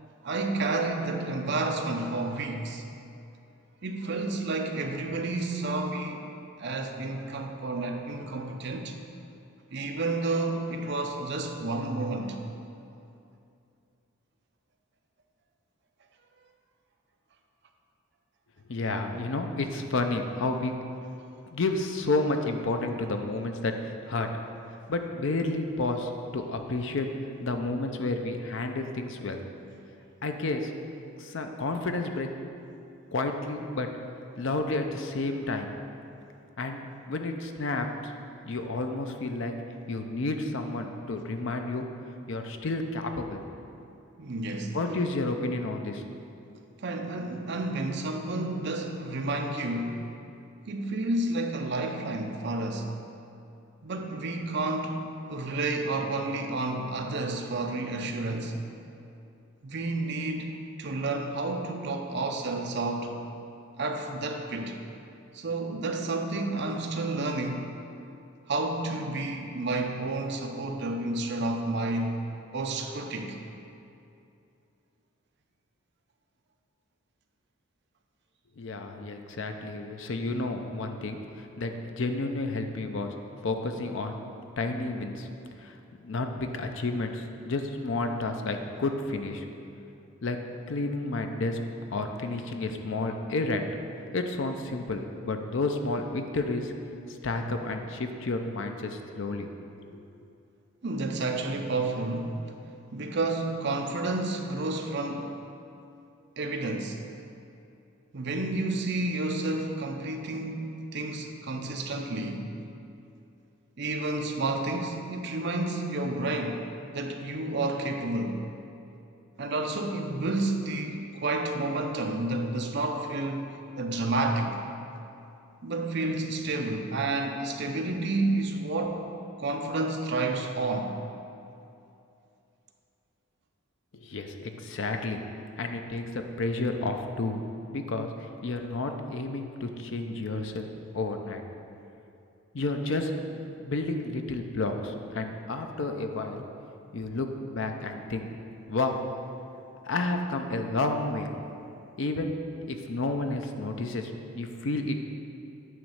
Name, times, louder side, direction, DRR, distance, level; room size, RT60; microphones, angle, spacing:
voice 1, 0.2-2.8 3.8-6.3 6.6-9.0 9.7-12.4 44.2-45.0 46.8-50.2 50.7-53.0 53.8-58.6 59.6-63.3 63.8-64.8 65.3-67.7 68.5-72.2 72.5-73.4 100.8-102.5 102.9-105.4 106.4-107.0 108.1-112.5 113.8-116.6 116.9-118.4 119.4-123.5 123.8-124.6 125.6-129.1 129.4-131.0, right 2 dB, 55° right, 4 dB, 0.6 m, -30 dB
voice 2, 18.7-20.7 21.5-24.3 24.9-27.1 27.4-29.4 30.2-30.7 31.2-32.3 33.1-33.9 34.4-35.7 36.6-38.1 38.5-39.5 39.9-41.9 42.3-43.4 44.7-46.0 78.6-83.1 83.4-84.2 84.6-85.3 85.6-89.4 90.2-90.4 90.7-91.6 91.9-93.7 94.1-96.7 97.2-99.5 133.9-135.2 135.6-137.4 137.7-138.1 138.4-140.7 140.9-141.4 142.5-143.1 143.6-146.4 146.9-148.3 148.7-149.0 149.8-151.3 152.0-152.3 152.7-155.0, left 2 dB, 60° left, 5 dB, 0.5 m, -31 dB
9.0 x 3.1 x 6.3 m, 2.7 s
head